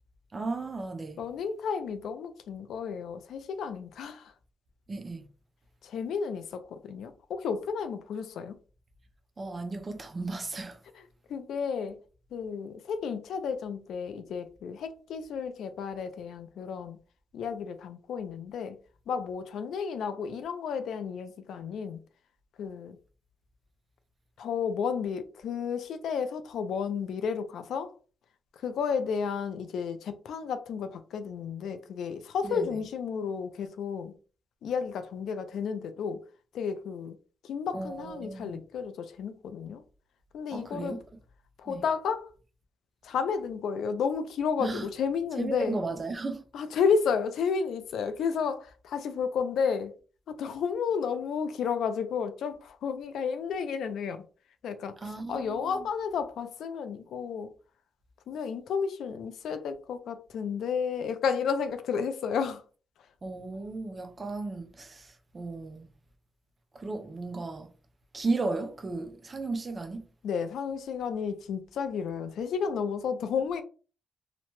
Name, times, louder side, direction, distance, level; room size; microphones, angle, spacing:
voice 1, 0.3-1.2 4.9-5.3 9.4-10.8 32.5-32.6 37.7-38.6 40.5-41.0 41.7-41.8 44.6-44.9 45.4-46.4 55.0-55.9 63.2-65.9 66.7-67.7 68.1-70.0, right 3 dB, 30° right, 0.5 m, -35 dB
voice 2, 1.2-4.3 5.8-8.5 10.9-12.0 12.3-17.0 17.3-18.8 19.1-22.0 22.6-23.0 24.4-27.9 28.6-34.1 34.6-36.2 36.5-37.2 37.4-39.8 40.3-41.0 41.6-42.3 43.0-45.8 46.5-49.9 50.3-54.2 54.6-57.5 58.3-62.6 70.2-73.6, left 6 dB, 80° left, 0.4 m, -32 dB
2.9 x 2.1 x 2.9 m
cardioid pair, 95°, 0 cm